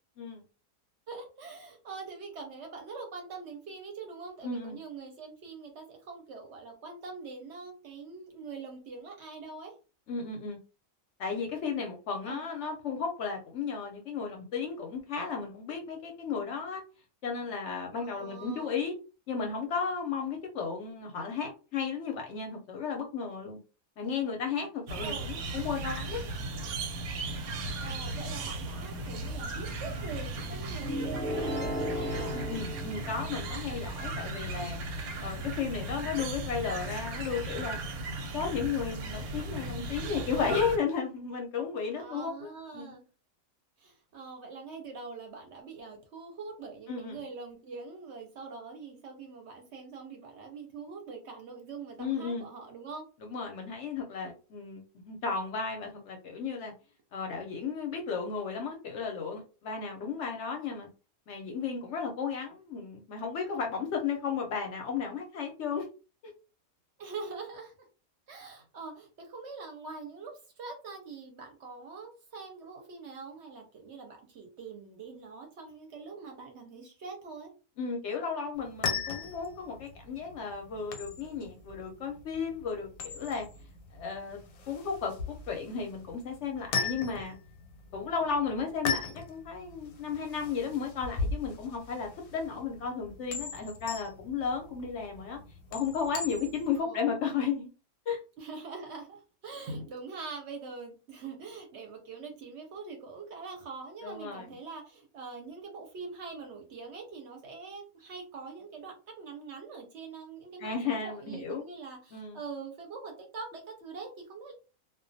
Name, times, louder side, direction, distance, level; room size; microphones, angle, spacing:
voice 1, 1.1-9.7 12.3-12.4 18.0-18.8 25.0-25.3 27.5-32.4 42.0-43.0 43.8-53.0 67.0-67.7 68.3-77.5 96.8-97.1 98.4-114.5, right 4 dB, 65° right, 0.8 m, -44 dB
voice 2, 4.4-4.8 10.1-10.6 11.2-16.8 17.2-18.9 19.3-23.6 24.0-26.2 32.3-34.8 35.2-37.8 38.3-42.5 42.7-42.9 46.9-47.2 52.0-52.4 53.2-56.7 57.1-60.9 61.3-65.9 66.2-66.3 77.8-83.5 83.9-84.4 84.7-87.4 87.9-95.4 95.7-97.7 98.1-98.2 104.0-104.5 110.6-111.6 112.1-112.4, left 6 dB, 65° left, 0.8 m, -34 dB
sound 1, 24.9-40.8, right 2 dB, 90° right, 1.0 m, -36 dB
sound 2, 30.8-33.6, equal, 20° right, 0.7 m, -35 dB
sound 3, 78.5-96.8, left 5 dB, 90° left, 1.0 m, -38 dB
2.2 x 2.2 x 2.6 m
omnidirectional pair, 1.5 m